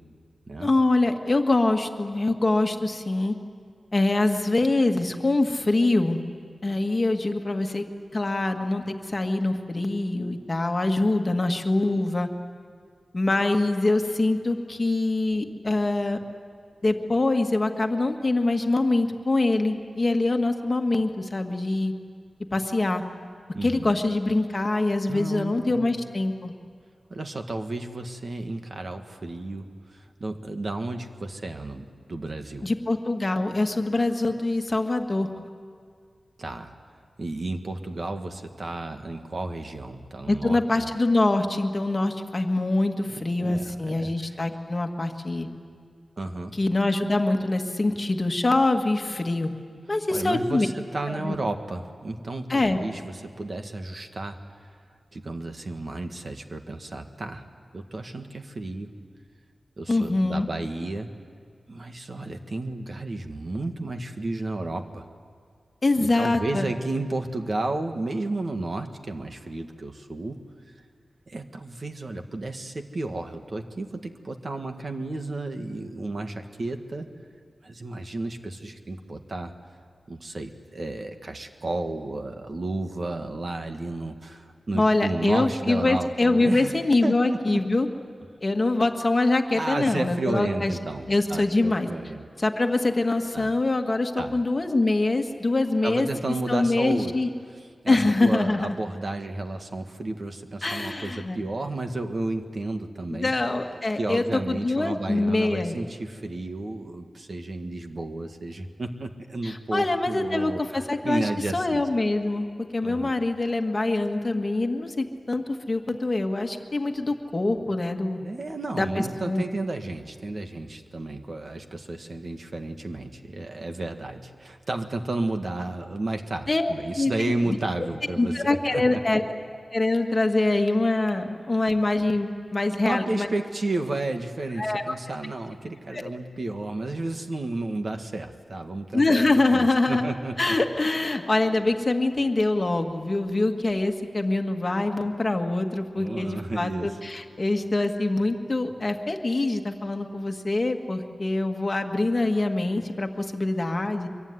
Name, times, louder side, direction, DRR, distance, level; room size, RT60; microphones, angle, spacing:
voice 1, 0.6-3.3 3.9-6.2 6.6-7.8 8.1-12.3 13.1-16.2 16.8-21.9 22.5-23.0 23.6-26.5 32.6-35.3 40.3-45.5 46.5-49.5 49.9-50.7 51.1-51.4 52.5-52.8 59.9-60.5 65.8-66.7 84.7-87.9 88.4-90.7 91.1-91.9 92.4-96.1 96.5-97.3 97.9-98.8 100.6-101.4 103.1-105.8 109.4-112.5 112.7-118.2 118.7-119.4 126.5-127.1 127.4-127.9 128.2-129.2 129.7-133.3 134.6-134.8 135.9-136.0 138.9-140.1 140.4-154.1, left 2 dB, 30° left, 5 dB, 1.7 m, -24 dB
voice 2, 23.5-23.9 25.1-26.0 27.1-29.7 29.9-32.7 36.4-36.7 37.2-40.9 43.1-44.1 46.2-46.6 50.1-54.4 55.1-57.4 57.7-58.9 59.8-61.1 61.7-65.0 66.0-70.4 71.3-77.1 77.6-79.5 80.1-86.7 87.0-87.6 89.5-92.3 93.3-93.5 94.1-94.4 95.8-97.2 97.6-103.3 104.0-110.8 111.0-111.8 112.8-113.2 118.2-129.0 132.8-140.5 146.0-147.0, right 2 dB, 45° right, 6 dB, 1.7 m, -32 dB
25.0 x 23.0 x 9.7 m, 2.1 s
wide cardioid pair, 140°, 0 cm